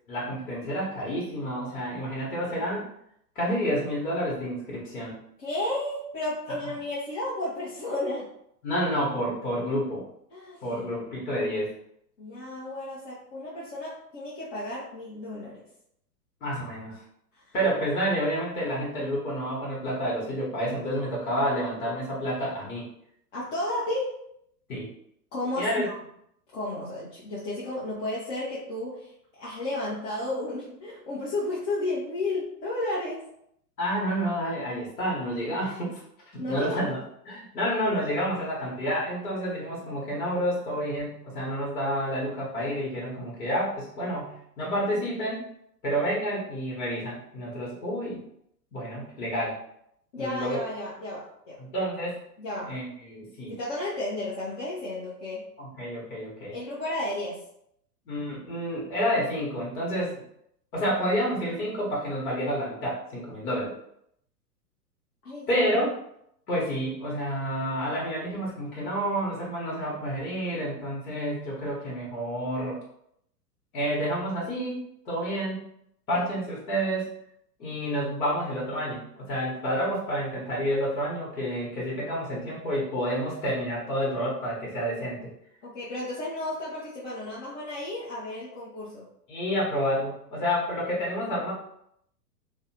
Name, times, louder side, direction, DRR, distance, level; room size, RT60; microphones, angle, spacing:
voice 1, 0.1-2.9 3.3-5.2 8.6-10.0 10.6-11.7 16.4-16.9 17.5-22.9 24.7-24.9 25.6-25.8 33.8-36.0 36.3-37.0 37.3-45.4 45.8-48.2 48.7-49.5 50.2-50.6 51.6-52.2 52.7-53.5 55.6-56.5 58.1-60.2 60.7-63.7 65.5-65.9 66.5-72.8 73.7-75.6 76.1-77.1 77.6-85.3 89.3-91.5, equal, 60° left, -4 dB, 1.3 m, -29 dB
voice 2, 5.4-8.3 10.3-11.0 12.2-15.6 23.3-24.2 25.3-25.9 26.5-33.3 36.4-37.0 50.1-51.6 52.4-52.7 53.5-55.4 56.5-57.4 65.2-65.6 85.6-89.0, left 1 dB, 35° left, -8 dB, 0.9 m, -33 dB
3.3 x 2.2 x 2.8 m, 0.73 s
figure-of-eight pair, 105°, 49 cm